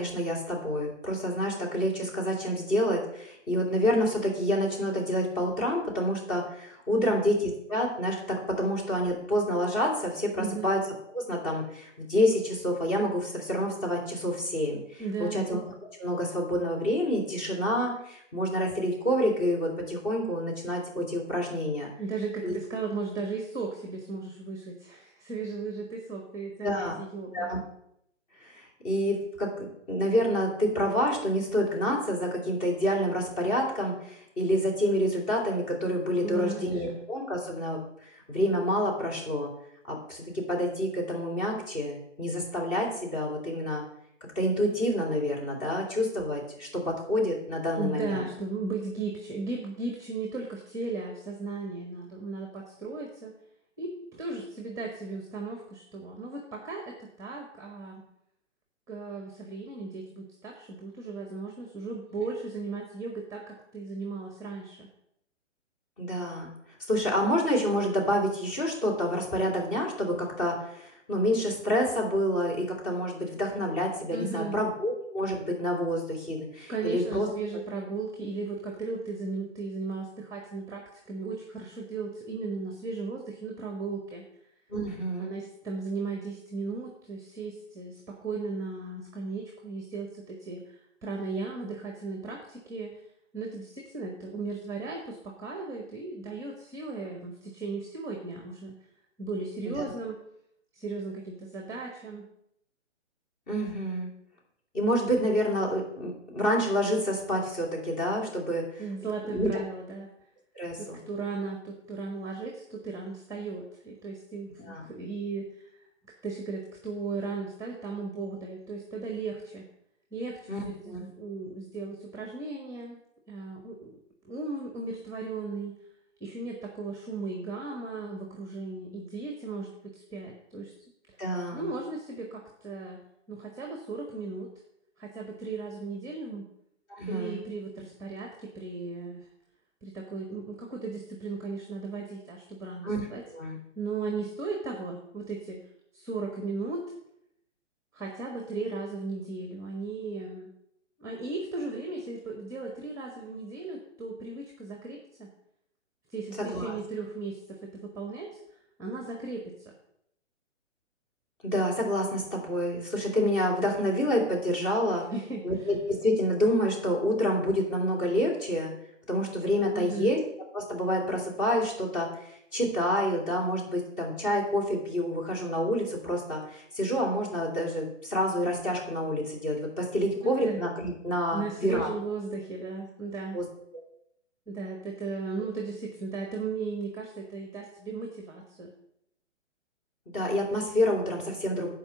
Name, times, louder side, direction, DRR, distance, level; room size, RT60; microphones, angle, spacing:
voice 1, 0.0-10.8 11.1-15.6 16.0-21.9 22.4-22.6 26.6-27.0 27.3-27.6 28.4-39.5 39.9-43.8 44.4-48.3 66.0-66.5 66.9-77.3 84.7-85.3 99.7-99.9 103.5-104.1 104.7-108.8 109.3-109.5 110.5-111.0 114.6-114.8 120.5-121.0 131.2-131.7 136.9-137.4 142.8-143.1 143.3-143.6 156.4-156.8 161.4-165.1 165.4-168.7 169.1-170.2 170.5-181.9 183.3-183.4 183.7-183.8 190.1-191.7, equal, 20° left, -2 dB, 2.7 m, -28 dB
voice 2, 6.9-7.3 10.4-10.7 15.0-15.5 22.0-27.5 36.2-36.8 47.8-53.3 53.8-57.9 58.9-64.9 74.1-74.6 76.7-84.2 85.2-93.0 93.3-98.7 99.2-100.2 100.7-102.2 108.8-110.1 110.7-115.7 116.2-119.7 120.1-123.0 123.3-124.0 124.2-125.7 126.2-130.7 131.5-133.0 133.3-134.5 135.0-136.5 137.1-139.3 139.8-143.2 143.8-145.6 145.9-146.8 147.9-150.5 151.0-155.3 156.1-158.4 158.8-159.7 164.9-165.4 169.7-170.2 175.6-175.7 180.1-180.6 181.3-183.4 184.5-188.7, right 4 dB, 10° right, 1 dB, 1.4 m, -36 dB
8.9 x 5.1 x 7.3 m, 0.74 s
figure-of-eight pair, 140°, 37 cm